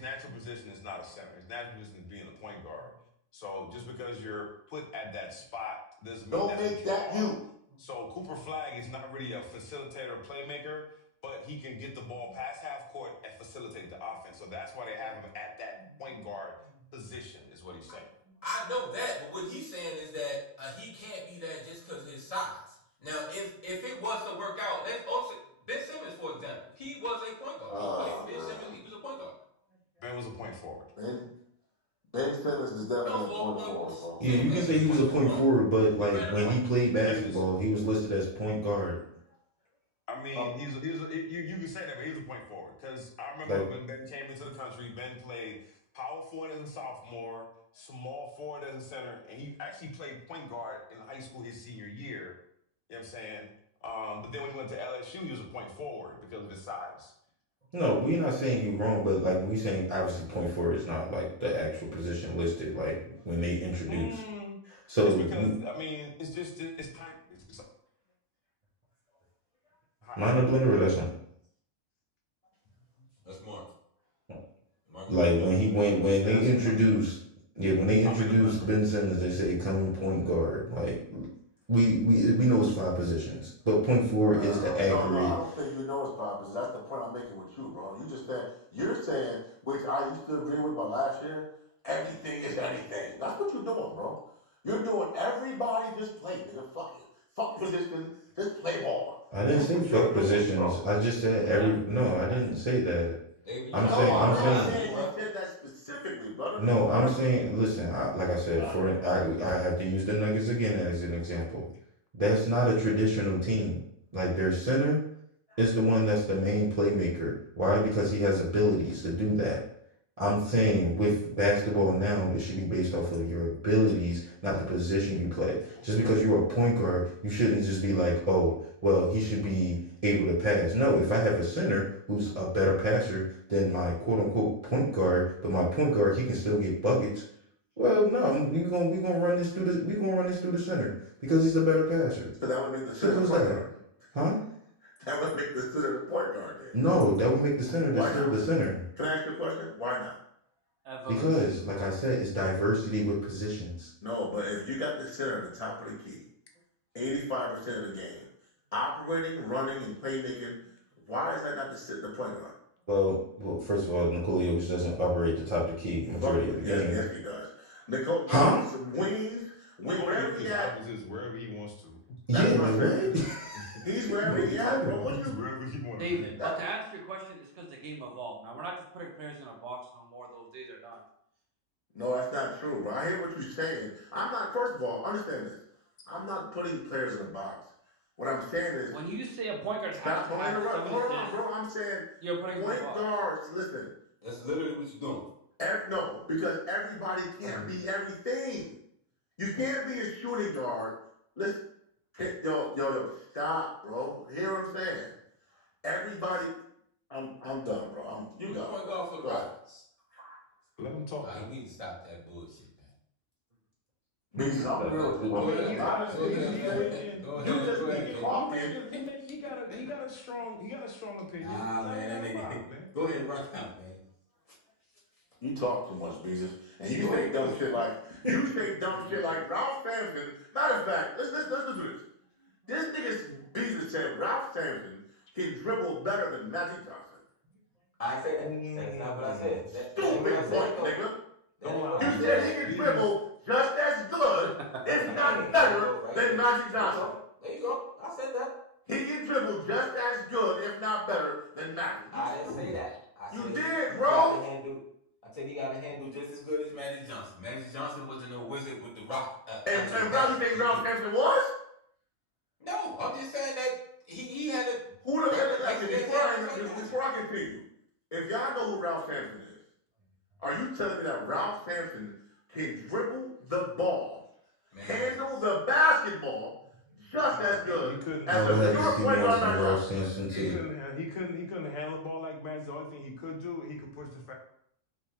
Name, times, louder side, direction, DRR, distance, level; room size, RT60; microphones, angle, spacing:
voice 1, 0.0-2.9 3.3-7.3 7.8-16.5 16.9-18.1 30.0-30.9 34.7-35.2 37.1-37.4 40.1-47.4 47.7-52.3 52.9-53.5 53.8-57.1 63.9-64.6 65.0-67.6 70.0-70.7 73.0-73.1 76.2-77.1 78.0-78.7 125.7-125.8 169.8-172.0 172.3-173.1 173.5-173.8 174.3-174.5 175.1-176.3 197.4-197.7 210.8-211.5 215.3-217.2 217.7-222.9 238.4-239.6 240.1-240.5 241.6-243.0 245.0-245.6 252.5-252.8 277.3-278.9 280.4-284.3, left 3 dB, 85° left, 1 dB, 1.1 m, -39 dB
voice 2, 6.3-7.4 27.7-28.7 31.0-31.3 32.1-34.2 40.4-40.5 84.3-88.5 88.7-89.4 89.6-91.4 91.8-94.1 94.6-97.0 97.4-98.1 98.4-99.1 99.6-100.7 103.9-106.6 106.9-107.1 108.6-109.1 142.4-143.6 144.8-146.7 147.9-148.4 149.0-150.2 154.0-156.2 156.9-158.2 158.7-160.6 161.1-162.5 166.2-170.7 172.3-173.0 173.8-175.3 176.4-176.5 181.9-185.5 186.1-187.5 188.2-189.0 190.0-192.0 192.6-193.9 195.6-198.7 199.4-200.9 201.4-201.6 202.1-205.1 205.8-206.5 207.1-208.9 209.2-209.4 210.1-210.4 214.3-216.9 217.3-218.7 225.4-227.9 228.3-232.0 232.7-235.0 235.3-237.0 240.0-241.1 242.0-243.1 243.5-244.5 244.9-245.8 246.1-246.9 248.9-252.3 253.3-254.4 259.7-261.5 265.1-267.6 268.1-269.6 270.4-272.1 272.5-274.2 274.8-276.5 277.0-278.0 278.3-279.8, left 1 dB, 45° left, -6 dB, 0.4 m, -31 dB
voice 3, 18.4-25.4 25.7-29.3 33.0-35.4 36.1-36.6 73.2-73.6 74.9-75.7 103.4-105.1 194.2-195.2 208.5-209.8 211.2-212.9 214.9-215.1 215.4-215.7 216.1-218.3 218.9-219.0 221.4-222.4 222.9-224.0 227.0-227.7 238.0-238.5 238.8-240.9 241.6-242.5 244.9-246.4 246.7-247.1 247.4-248.5 252.1-254.8 255.3-260.3 260.5-260.8 262.6-263.8 264.1-264.8 265.3-266.9 274.7-275.1 280.3-280.5, left 1 dB, 30° left, -6 dB, 0.9 m, -36 dB
voice 4, 34.2-39.0 43.5-43.6 57.7-63.0 63.3-64.1 64.9-65.5 70.2-71.1 75.1-77.1 77.6-81.3 81.7-85.3 99.3-103.2 103.7-104.7 106.6-111.7 112.2-113.8 114.1-115.0 115.6-119.6 120.2-128.5 128.8-129.8 130.0-137.2 137.8-140.9 141.2-142.3 143.0-143.6 144.1-144.4 146.7-148.8 151.1-153.9 162.9-167.0 168.3-168.6 172.3-173.9 174.2-174.9 214.4-215.4 278.3-280.5, equal, 45° right, -7 dB, 0.5 m, -27 dB
voice 5, 103.8-105.0 150.8-151.9 176.0-181.0 188.9-191.3 192.2-193.0 228.9-229.1, right 2 dB, 65° right, 1 dB, 0.8 m, -37 dB
3.3 x 2.5 x 2.8 m, 0.68 s
omnidirectional pair, 1.4 m